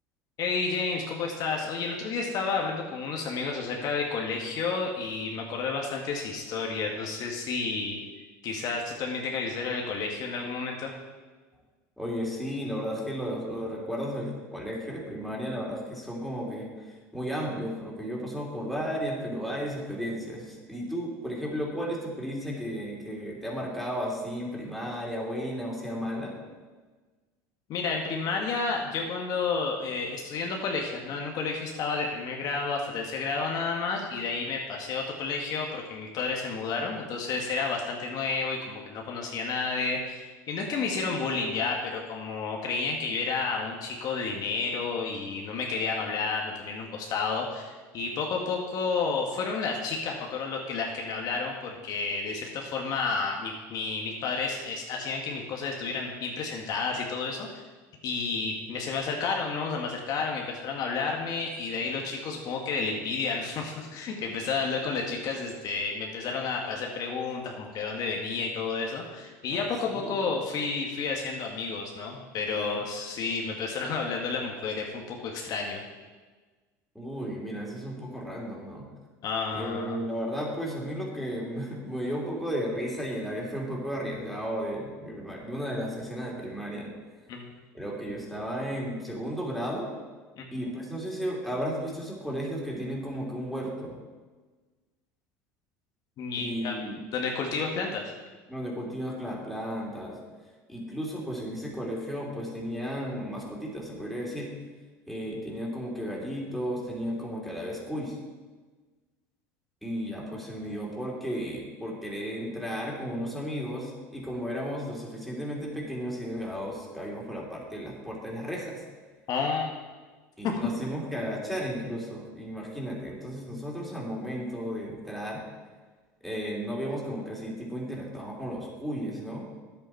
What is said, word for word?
Hey James, ¿cómo estás? Oye, el otro día estaba hablando con unos amigos acerca del colegio y me acordé bastante de esa historia. No sé si quizás tú también tengas historia del colegio en algún momento. Oye, sí, la verdad es que los, los recuerdos del colegio de primaria, la verdad es que son como que muy amplios, porque yo he pasado por varias, pero varias experiencias. Y tú, por ejemplo, ¿cuál es tu experiencia que, que te ha marcado así en primaria, buena o sea mala? Mira, en primaria, yo cuando eh, estudié en un colegio, ¿no? En un colegio estaba de primer grado hasta tercer grado nada más, y de ahí me pasé a otro colegio porque mis padres se mudaron, entonces era bastante nuevo y como que no conocía a nadie. Y no es que me hicieron bullying ya, pero como creían que yo era un chico de dinero y no me querían hablar, me tenían un costado. Y poco a poco fueron las chicas, me acuerdo lo que, las que me hablaron, porque de cierta forma mi- mi- mis padres es- hacían que mis cosas estuvieran bien presentadas y todo eso. Y me, se me acercaron, ¿no? Se me acercaron, empezaron a hablarme y de ahí los chicos, supongo que de la envidia, ¿no? Que empezaron a hablar con las chicas, este, me empezaron a hacer preguntas como que de dónde venía y todo eso. Y ya Ah, poco a poco sí, fui, fui haciendo amigos, ¿no? Pero claro. sí, me empezaron hablando las mujeres, fue un poco extraño. Uy, mira, eso es un poco random, ¿no? Eh, la Ah, verdad, pues a mí lo que me dio un poco de risa y a la vez fue un poco arriesgado de, mi primaria- de una de las escenas de primaria. ujú, Creo que yo estaba en segundo grado y ujú. pues no sé si habrás visto esos colegios que tienen como que un huerto Y, ah, y ¿dónde cultivas plantas? donde cultivas las plantas. Incluso pues en ese colegio pues tenían mascotitas, se podría decir. Eh, tenían como que gallitos, tenían como que a la vez cuis. Y ya pues se me dio porque, por querer entrar con unos amigos y como éramos lo suficientemente pequeños y delgados, cabíamos por la parte de las puertas de las rejas. Ah, Y nos hacemos que agachar incluso, imagínate. Entonces nosotros al momento de entrar, eh, no habíamos como que así tipo interactuado con los cuyes, ¿no?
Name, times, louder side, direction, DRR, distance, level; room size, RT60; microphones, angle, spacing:
voice 1, 0.4-8.0 8.4-10.9 27.7-57.5 58.0-75.8 79.2-80.0 87.3-87.4 90.4-90.5 96.2-96.7 97.1-98.1 119.3-119.7 120.4-120.7, left 4 dB, 50° left, 0 dB, 1.5 m, -31 dB
voice 2, 12.0-26.3 69.5-70.1 72.5-72.8 76.9-78.9 79.5-86.9 87.7-89.9 90.5-94.0 96.4-97.0 98.5-100.2 100.7-104.5 105.1-108.2 109.8-118.8 120.4-125.4 126.2-129.5, equal, ahead, -3 dB, 3.0 m, -34 dB
9.7 x 8.1 x 4.5 m, 1.3 s
supercardioid pair, 95°, 8 cm